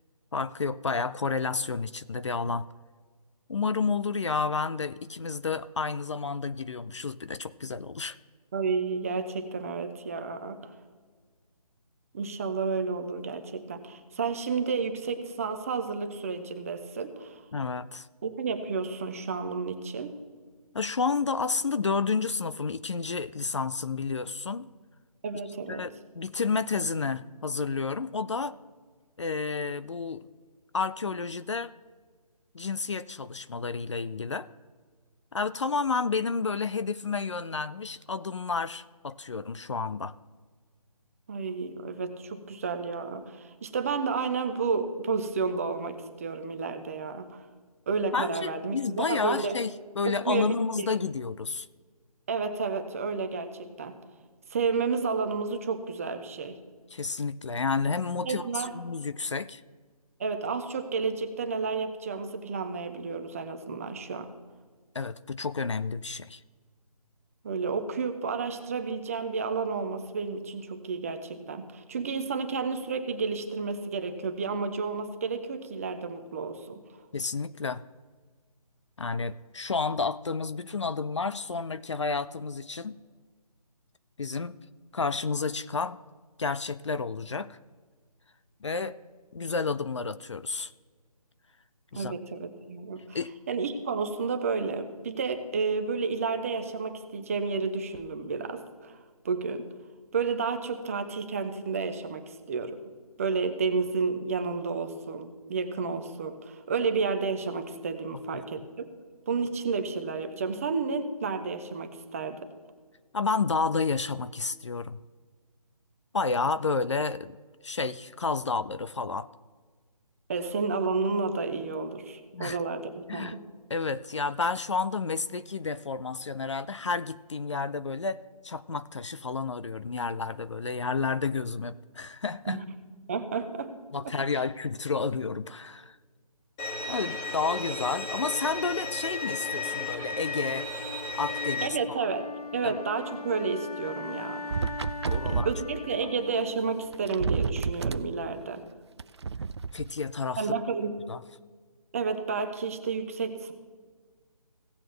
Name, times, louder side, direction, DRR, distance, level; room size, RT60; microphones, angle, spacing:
voice 1, 0.3-2.7 3.5-8.2 17.5-18.1 20.7-24.7 25.7-28.6 29.2-30.2 30.7-31.7 32.5-34.5 35.3-40.1 48.1-49.7 50.0-51.7 56.9-59.6 64.9-66.4 77.1-77.8 79.0-83.0 84.2-84.6 84.9-86.0 86.4-87.6 88.6-89.0 89.3-90.7 91.9-92.1 93.1-93.3 108.3-108.4 113.1-115.0 116.1-117.4 117.6-119.3 122.3-122.6 123.1-123.4 123.7-128.2 128.4-132.6 133.9-136.0 136.9-140.7 141.2-142.0 142.6-142.7 145.1-145.5 149.7-150.4 151.1-151.2, left 4 dB, 50° left, 14 dB, 0.4 m, -30 dB
voice 2, 8.5-10.6 12.1-17.4 18.2-20.2 25.2-25.8 41.3-47.4 47.9-49.6 50.1-50.9 52.3-53.9 54.5-56.5 58.2-58.7 60.2-64.3 67.4-76.8 91.9-93.2 93.5-99.0 99.2-99.6 100.1-102.8 103.2-108.9 109.3-112.4 120.3-123.4 132.5-132.6 133.1-133.7 141.6-142.3 142.5-144.4 145.2-148.6 150.4-151.0 151.9-153.5, right 4 dB, 25° right, 7 dB, 0.7 m, -31 dB
Bowed string instrument, 136.6-141.7, left 2 dB, 15° left, 1.2 m, -34 dB
Wind instrument woodwind instrument, 139.4-147.4, left 4 dB, 80° left, 1.3 m, -41 dB
sound 1, 144.5-145.6 146.7-146.8 146.9-148.1 149.0-149.9, right 5 dB, 45° right, 0.4 m, -29 dB
17.0 x 7.5 x 3.3 m, 1.5 s
figure-of-eight pair, 155°, 19 cm